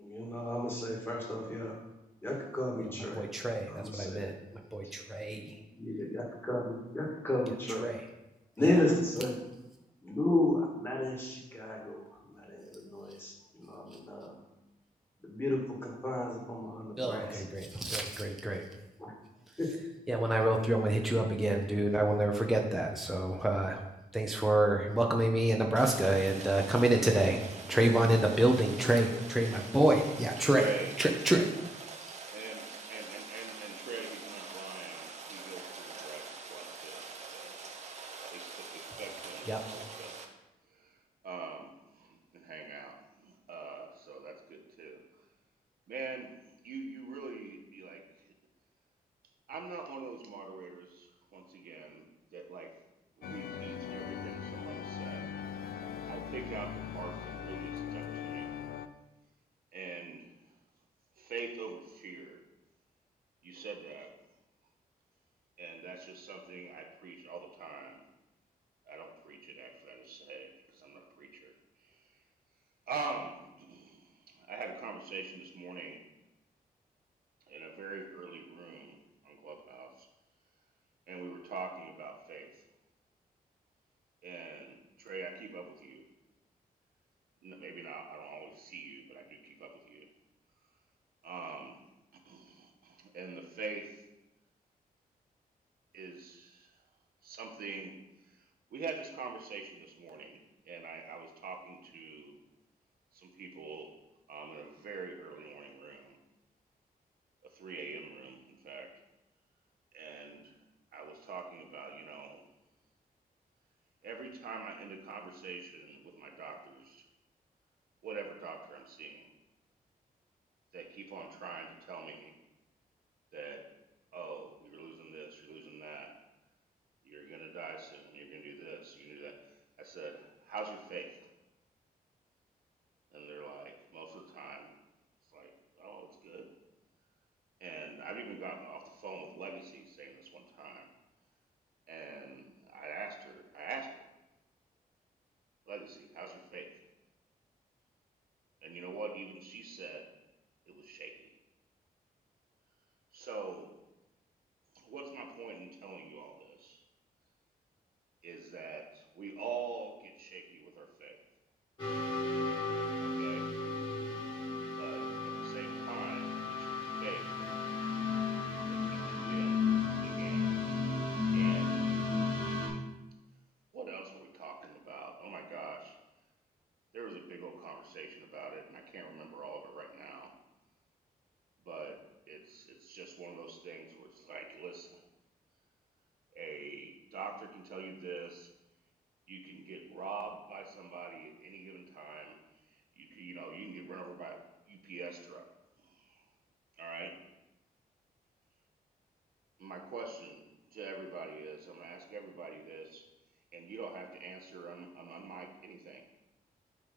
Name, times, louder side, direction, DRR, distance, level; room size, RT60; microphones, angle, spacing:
voice 1, 0.0-1.8 2.2-3.2 3.7-4.3 4.8-4.9 5.3-7.9 8.6-9.3 10.0-14.3 15.2-17.4 19.0-19.1 19.6-19.8, left 1 dB, 15° left, -2 dB, 1.8 m, -33 dB
voice 2, 2.8-4.3 4.7-5.5 7.8-8.0 8.6-8.8 13.9-14.0 17.0-18.6 20.1-23.8 24.1-27.4 27.7-30.7 31.0-31.5 39.5-39.6, right 1 dB, ahead, 1 dB, 0.6 m, -28 dB
Rain, 25.7-40.3, right 4 dB, 50° right, 0.8 m, -45 dB
voice 3, 27.4-27.8 30.4-30.9 32.3-37.6 38.3-40.2 40.7-45.3 45.9-48.3 49.5-52.8 53.2-55.8 56.1-58.5 59.7-60.5 61.2-62.4 63.4-64.1 65.6-68.0 68.9-71.5 71.8-72.2 72.9-76.0 77.5-80.1 81.1-82.6 84.2-86.0 87.4-90.1 91.2-91.8 92.2-94.1 95.9-96.7 97.2-97.9 98.3-102.3 103.1-103.9 104.3-106.2 107.4-108.9 109.9-110.5 110.9-112.4 114.0-117.1 118.0-119.3 120.7-122.3 123.3-123.6 124.1-126.1 127.0-131.3 133.1-134.7 135.3-136.5 137.6-140.9 141.9-144.0 145.7-146.7 148.6-150.1 150.7-151.3 153.1-153.7 154.7-156.8 158.2-161.2 163.0-163.5 164.8-167.3 168.7-169.6 170.0-170.5 171.3-172.0 172.5-172.9 173.7-176.0 176.9-180.3 181.7-182.0 182.3-185.0 186.3-188.5 189.3-192.4 192.7-194.4 194.7-195.5 195.8-196.2 196.8-197.2 199.6-203.0 203.5-206.0, right 4 dB, 75° right, 3 dB, 1.0 m, -45 dB
sound 1, 53.2-58.9, left 8 dB, 85° left, 0.4 m, -40 dB
sound 2, 161.8-172.7, left 4 dB, 30° left, 1.8 m, -34 dB
8.9 x 3.3 x 5.2 m, 0.94 s
wide cardioid pair, 140°, 15 cm